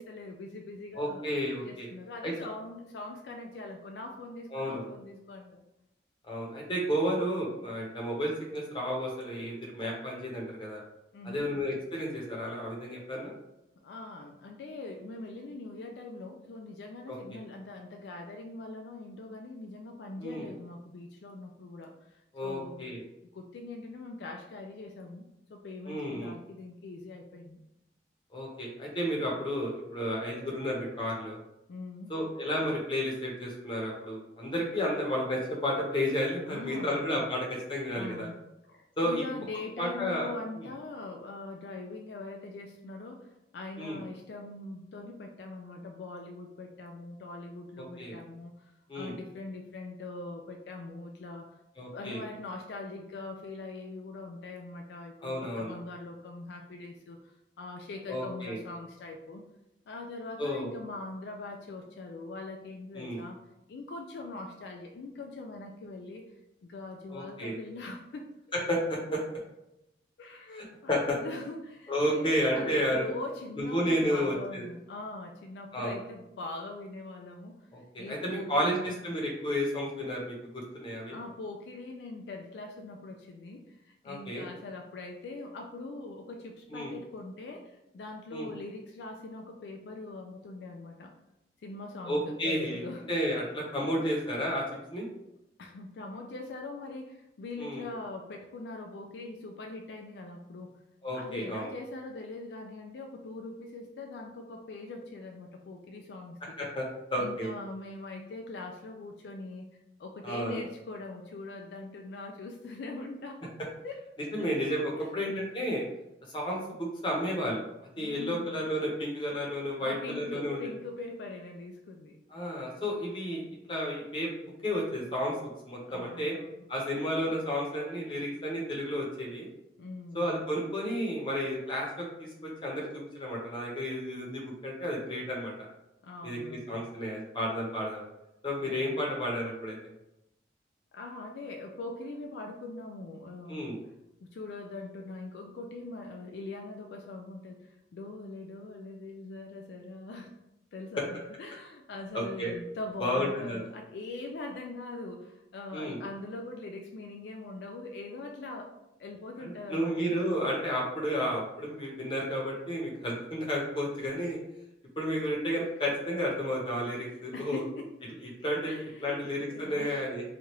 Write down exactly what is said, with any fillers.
చేస్తలేరు. బిజీ బిజీగా okay. Okay. చేస్తున్నారు. అదే అయితే సాంగ్ సాంగ్స్ కనెక్ట్ చేయాలనుకో, నా ఫోన్ తీసుకో, నా అవును. ఫోన్ తీసుకో అంటారు. అవును. అయితే గోవాలో ఆహ్, ఇట్లా మొబైల్ సిగ్నల్స్ రావు అసలు ఏంది మ్యాప్ పనిచేయదంటారు కదా! హుహు. అదేమన్నా మీరు ఎక్స్‌పీరియన్స్ చేసారా అలా ఆ విధంగా ఎప్పుడన్నా? ఆ! అంటే మేమెళ్ళింది న్యూ ఇయర్ టైమ్‌లో. సో, నిజంగానే ఓకే. సిగ్నల్ అంత అంత గ్యాదరింగ్ వల్లనో ఏంటో గాని నిజంగా హ్మ్. పనిచేయలేదు మాకు బీచ్‌లో ఉన్నప్పుడు గూడా. So, okay. గుడ్ థింగ్ ఏంటంటే మేము క్యాష్ క్యారీ చేసాము. సో, పేమెంట్స్‌కి హ్మ్. దానికి దీనికి ఈజీ అయిపోయింది. ఓకే. అయితే మీరు అప్పుడు ఇప్పుడు ఐదుగురున్నారు మీ కార్‌లో. హ్మ్. సో, ఎలా మరి ప్లే లిస్ట్ సెట్ చేసుకున్నారు అప్పుడు? అందరికి అందరు వాళ్ళకి నచ్చిన పాట ప్లే చేయాలి. మరి మిగతా వాళ్ళు కూడా ఆ పాట ఖచ్చితంగా వినాలి కదా! అవును. సో, ఈ ఇంకా డే ఒక్కొక్క పాట టైమ్‌లో అంతా హ్మ్. ఆహ్, డ్రైవింగ్ ఎవరైతే చేస్తున్నారో ఆయన హ్మ్. ఇష్టంతోని పెట్టామనమాట. బాలీవుడ్ పెట్టాము, టాలీవుడ్‌లో ఓకే. పెట్టాము. ఆహ్, హ్మ్. డిఫరెంట్ డిఫరెంట్ పెట్టాము. ఇట్లా ఓకే. అంటే మనకి నాస్టాల్జిక్‌గా ఫీల్ అయ్యేవి గూడా ఉంటాయన్నమాట. ఇప్పుడు 'కొత్త అవునవును. బంగారు లోకం', 'హ్యాపీ డేస్' ఆహ్, 'Shekhar okay. Kammula' songs type. ఆ తర్వాత సో ఇంకా మా ఆంధ్ర బ్యాచ్ వచ్చారు. వాళ్ళకేంటి హ్మ్. తెలుసా? ఇంకొంచెం నాస్టాల్జియా ఇంకొంచెం వెనక్కి వెళ్ళి 'గాజువాక ఓకే. పిల్ల' అసలు ఓకే. నేను అంటే అది ఆహ్, ఎప్పుడో నువ్వు చిన్నప్పుడు నేను బాగా వచ్చేది. విన్నా. ఆ! అవును. చిన్నప్పుడైతే బాగా వినేవాళ్ళము. ఓకే. ఈ అయితే మీ కాలేజ్ 'పోకిరి' డేస్‌లో మీరెక్కువ ఏ సాంగ్స్ విన్నారు? మీకు గుర్తున్నాయా అవి? ఆ! 'పోకిరి' నేను టెన్త్ క్లాస్ ఉన్నప్పుడొచ్చింది. ఓకే. ఇంకా అసలప్పుడైతే అప్పుడు ఒక చిప్స్ హ్మ్. ప్యాకెట్ కొంటే దాంట్లో హ్మ్. లిరిక్స్ రాసిన ఒక పేపరు అమ్ముతుండే అన్నమాట. Cinema songs okay. తెలుగులో. అంటే అట్లా ప్రమోట్ చేసారా ఆ చిప్స్‌ని? ప్రమోట్ చేశారో మరి హ్మ్. వీళ్ళిట్లా పెట్టుకున్నారో 'పోకిరి' సూపర్ హిట్ అయింది గదా! అప్పుడు. అది ఓకే. ఎలా అవును. చేశారో తెలీదు గానీయండి. ఒక టూ రూపీస్ ఇస్తే దానికొక పేజ్ వచ్చేదన్నమాట 'పోకిరి' సాంగ్స్‌ది. ఓకే. ఇంకా మేమైతే క్లాస్‌లో కూర్చొని ఒకటే అవును. నేర్చుకోవడం. చూడొద్దంటున్నా చూస్తూనే ఉంటా. నిజమే. నిజమే. ఒకప్పుడేంటంటే సాంగ్స్, బుక్స్ అమ్మేవాళ్ళు. అది యెల్లో హ్మ్. కలర్‌లోనే, పింక్ కలర్‌లోను, ఆ! వైట్ పింక్, కలర్‌లోనే ఉండేది. పింక్ పేపరే నేను తీసుకుంది. ఆ! సో, ఇవి ఇట్లా ఈ పే బుక్కే వచ్చేది. సాంగ్స్ బుక్స్ మొత్తం. అంటే అవునవును. ఆ సినిమాలో ఉన్న సాంగ్స్ అన్నీ, లిరిక్స్ అన్నీ తెలుగులో వచ్చేవి. సో, హ్మ్. అది కొనుక్కొని మరి క్లాస్‌లోకి తీసుకొచ్చి అందరికి చూపించాడన్నమాట. నా దగ్గర ఇది ఉంది బుక్ అంటే అది గ్రేట్ అన్నమాట. నీ దగ్గర ఈ అవునవును. సాంగ్స్ ఉన్నాయి. పాడదాం, పాడదాం. సో, మీరేం పాట పాడారు అప్పుడైతే? ఆ! అదే 'పోకిరినే' పాడుకున్నాము. ఆహ్, హ్మ్. చూడొద్దంటున్నా ఇంకో ఇంకోటి మ ఆహ్, ఇలియానాది ఒక సాంగ్ ఉంటది. డోలే డోలే దిల్ జరా జరా తెలుసా మీకు? అసలు ఓకే. ఎంత బావుంటదో. బాగుంటుందది. అది ఏమి అర్థం కాదు. ఆహ్, హ్మ్. అందులో కూడా లిరిక్స్ మీనింగ్ ఏమి ఉండవు. ఏదో అట్లా అన్ నువ్వు ఎళ్ళిపోతుంటదనమాట. మీరు అంటే అప్పుడు ఆహ్, అప్పుడు మీరు విన్నారు కాబట్టి మీకు అర్థం కాకపోవచ్చు గానీ, ఇప్పుడు మీకు వింటే గనుక ఖచ్చితంగా అర్థమవుతాయి ఆ లిరిక్స్. ఓహ్! ఇల్ ఇట్లాంటి ఇట్లాంటి లిరిక్స్ ఉన్నాయా యాహ్! అని.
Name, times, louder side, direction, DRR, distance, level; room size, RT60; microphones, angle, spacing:
voice 1, 0.0-1.2 1.6-5.6 11.1-11.5 13.8-23.1 23.3-25.2 25.5-27.6 31.7-32.1 36.5-37.0 38.0-38.4 38.7-51.5 51.9-59.4 59.9-63.4 63.7-66.3 66.6-68.3 70.2-77.5 78.0-78.9 81.1-91.1 91.6-93.0 95.6-100.8 101.1-106.6 107.2-109.7 110.0-113.5 113.8-114.0 114.4-114.6 114.9-115.2 118.0-118.6 119.8-122.2 125.9-126.6 129.8-130.3 136.0-136.8 138.6-139.0 140.9-143.8 144.2-150.3 150.7-158.7 159.0-160.5 167.3-167.9 168.7-170.0, left 2 dB, 75° left, 3 dB, 0.3 m, -42 dB
voice 2, 1.0-1.9 2.2-2.3 4.5-4.8 6.3-10.8 11.2-13.3 17.1-17.4 20.2-20.5 22.3-23.0 25.9-26.3 28.3-31.4 32.1-38.3 39.0-39.2 39.8-40.3 43.8-44.0 48.0-48.2 48.9-49.1 51.8-52.2 55.2-55.7 58.1-58.6 60.4-60.7 62.9-63.2 67.1-67.6 68.5-69.2 70.5-71.2 71.9-73.1 73.6-74.6 75.7-75.9 77.7-81.2 84.0-84.4 86.7-86.9 88.3-88.5 92.0-92.8 93.1-94.6 94.9-95.0 97.6-97.8 101.0-101.7 106.6-106.8 107.1-107.5 110.2-110.6 114.3-115.8 116.3-117.6 118.0-120.6 122.3-123.4 123.7-124.3 124.6-125.3 125.7-126.3 126.7-129.5 130.1-135.7 136.2-138.0 138.4-139.9 143.5-143.8 152.1-152.5 153.0-153.6 155.7-156.0 159.4-164.4 165.0-167.6 168.4-170.2, equal, 30° left, -2 dB, 0.8 m, -32 dB
3.0 x 2.4 x 3.0 m, 0.87 s
head